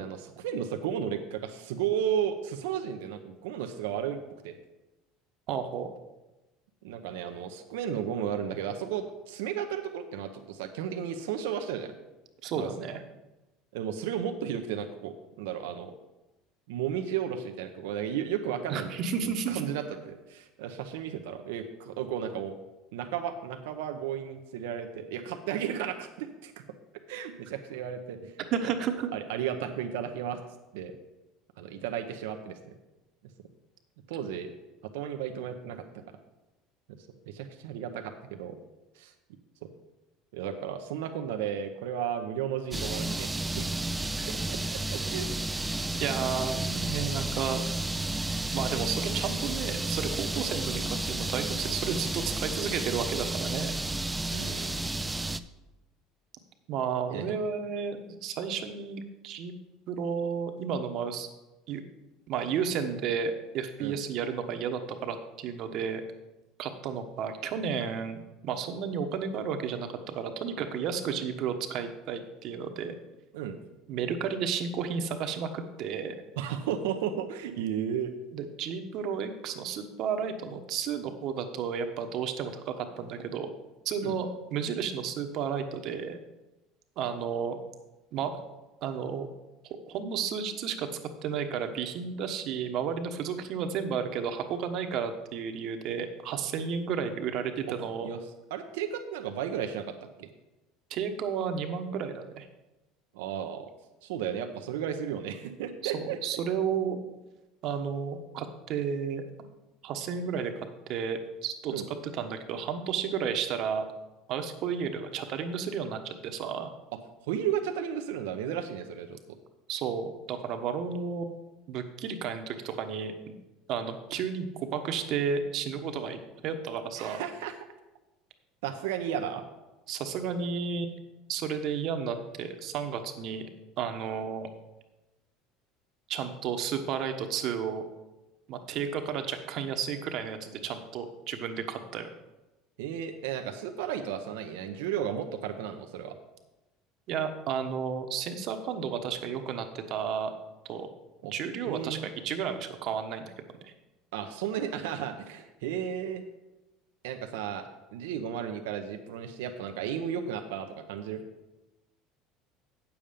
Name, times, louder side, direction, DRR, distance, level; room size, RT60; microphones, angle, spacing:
voice 1, 0.0-4.6 6.8-11.9 12.5-12.7 13.7-15.9 16.7-18.9 19.5-22.5 22.9-26.5 27.1-28.3 29.1-30.4 30.7-30.9 31.6-32.7 34.1-34.5 34.9-36.0 37.3-38.6 39.0-39.1 40.3-43.7 44.3-45.3 54.3-54.8 57.1-57.3 63.8-64.0 73.3-73.6 76.4-78.1 84.0-84.2 98.0-98.2 98.5-100.3 103.1-103.7 104.0-106.2 111.7-111.9 117.3-119.2 127.0-127.5 128.6-129.4 142.8-146.2 151.2-151.3 151.7-152.1 154.1-156.2 157.0-161.2, right 9 dB, 85° right, 6 dB, 0.7 m, -34 dB
voice 2, 5.5-5.9 12.4-13.0 18.7-19.6 28.5-29.1 46.0-47.6 48.5-53.7 56.7-59.5 59.9-61.3 61.7-61.8 62.3-66.0 66.6-72.9 73.9-76.2 78.3-83.5 83.8-86.2 87.0-87.6 88.1-88.3 88.8-89.3 89.9-90.9 91.2-98.1 100.9-102.5 105.8-107.0 107.6-109.2 109.8-110.5 110.9-113.8 114.3-116.7 119.7-121.4 121.7-123.1 123.7-127.2 129.9-131.0 131.3-133.5 133.8-134.5 136.1-137.8 138.5-142.1 147.1-150.3 150.7-150.9 151.3-153.2 153.6-153.7, right 7 dB, 60° right, 7 dB, 1.1 m, -32 dB
sound 1, 42.7-55.4, right 2 dB, 10° right, 0.4 m, -32 dB
8.7 x 7.2 x 5.1 m, 1.0 s
supercardioid pair, 110°, 0 cm